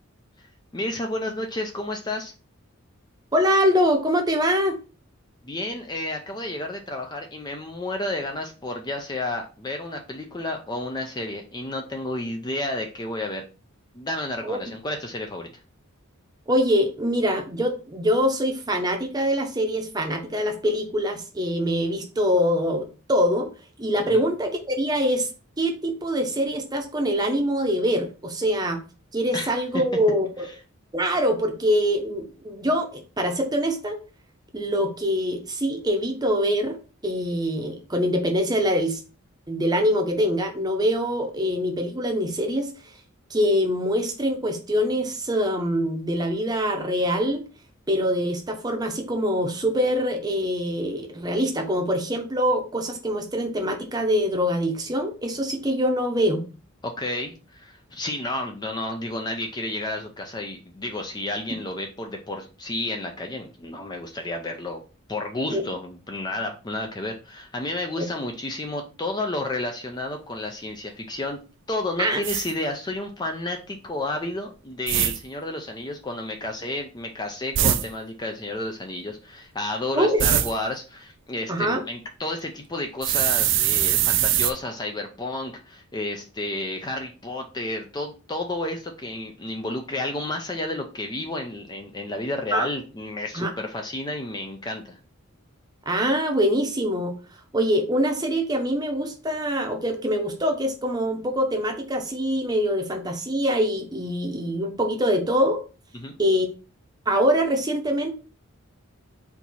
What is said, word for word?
Mirza, buenas noches, ¿cómo estás? Hola Aldo, ¿cómo te va? Bien, eh, acabo de llegar de trabajar y me muero de ganas por ya sea ver una película o una serie y no tengo idea de qué voy a ver. Dame una recomendación, ¿cuál es tu serie favorita? Oye, mira, yo, yo soy fanática de las series, fanática de las películas, eh, me he visto todo y la Ujú. pregunta que te haría es, ¿qué tipo de serie estás con el ánimo de ver? O sea, ¿quieres algo claro? Porque yo, para serte honesta, lo que sí evito ver, eh, con independencia de la- del, del ánimo que tenga, no veo eh, ni películas ni series que muestren cuestiones um, de la vida real, pero de esta forma así como súper eh, realista, como por ejemplo cosas que muestren temática de drogadicción, eso sí que yo no veo. Ok. Sí, no, no, no, digo, nadie quiere llegar a su casa y digo, si alguien lo ve por de por sí en la calle, no me gustaría verlo por gusto, nada, nada que ver. A mí me gusta muchísimo todo lo relacionado con la ciencia ficción, todo, no Ah, tienes idea, soy un fanático ávido del Señor de los Anillos. Cuando me casé, me casé con temática del Señor de los Anillos, adoro Star uf, Wars. Este, ajá, en todo este tipo de cosas eh, fantasiosas, cyberpunk, este, Harry Potter, to- todo esto que involucre algo más allá de lo que vivo en, en- en la vida ajá, real, me ajá. super fascina y me encanta. Ah, buenísimo. Oye, una serie que a mí me gusta, o que, que me gustó, que es como un poco temática así, medio de fantasía y, y- y un poquito de todo. Ujú. eh, Ahora recientemente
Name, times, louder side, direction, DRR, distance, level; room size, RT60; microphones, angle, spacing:
voice 1, 0.7-2.3 5.4-13.4 13.9-15.5 29.3-29.6 56.8-64.8 65.1-71.4 71.7-95.0 105.9-106.1, left 2 dB, 20° left, 3 dB, 0.4 m, -31 dB
voice 2, 3.3-4.8 14.4-14.6 16.5-23.5 23.8-25.3 25.6-28.8 29.1-30.5 30.9-34.0 34.5-39.0 39.5-42.7 43.3-47.4 47.9-56.4 65.5-65.6 72.0-72.2 79.9-80.2 81.5-81.8 92.5-92.7 93.3-93.5 95.9-97.1 97.5-105.6 106.2-106.5 107.1-108.1, equal, 20° right, 4 dB, 0.8 m, -24 dB
sound 1, 72.2-72.5 74.9-75.2 77.5-77.9 80.2-80.5 83.0-84.5, right 11 dB, 60° right, 0.4 m, -22 dB
4.5 x 2.7 x 4.0 m, 0.34 s
head